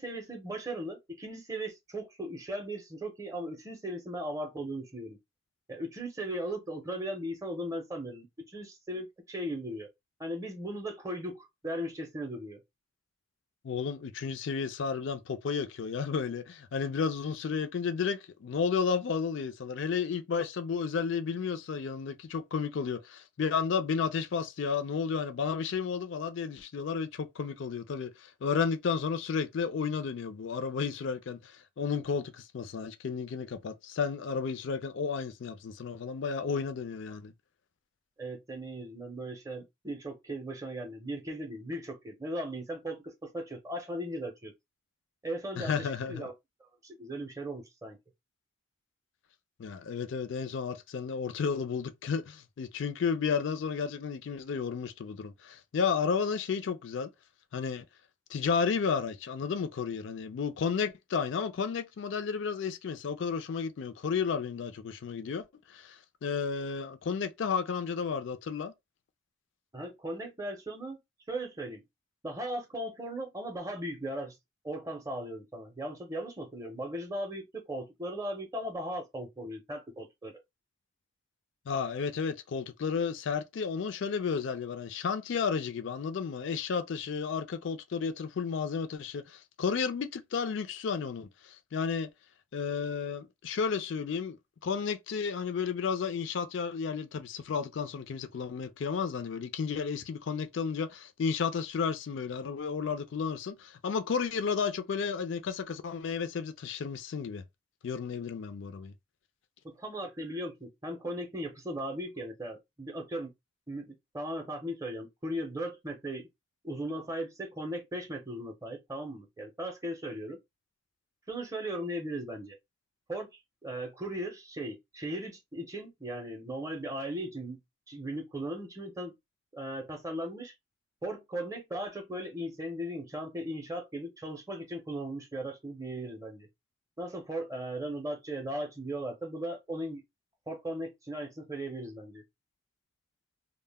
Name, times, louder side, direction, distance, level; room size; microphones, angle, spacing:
voice 1, 0.0-5.2 5.7-9.9 10.2-12.6 38.2-44.5 45.2-46.3 46.8-48.0 69.7-71.0 71.3-71.8 72.2-74.4 74.6-80.4 109.6-113.3 113.7-116.3 116.6-120.4 121.3-122.6 123.1-127.6 127.9-129.1 129.5-130.5 131.0-136.5 137.0-140.0 140.5-142.2, right 1 dB, 15° right, 0.5 m, -37 dB
voice 2, 13.6-37.3 45.6-46.3 49.6-57.1 57.5-57.8 58.3-68.7 81.7-92.1 92.5-94.4 94.6-107.4 107.8-108.9, left 6 dB, 65° left, 0.4 m, -32 dB
2.1 x 2.1 x 3.3 m
head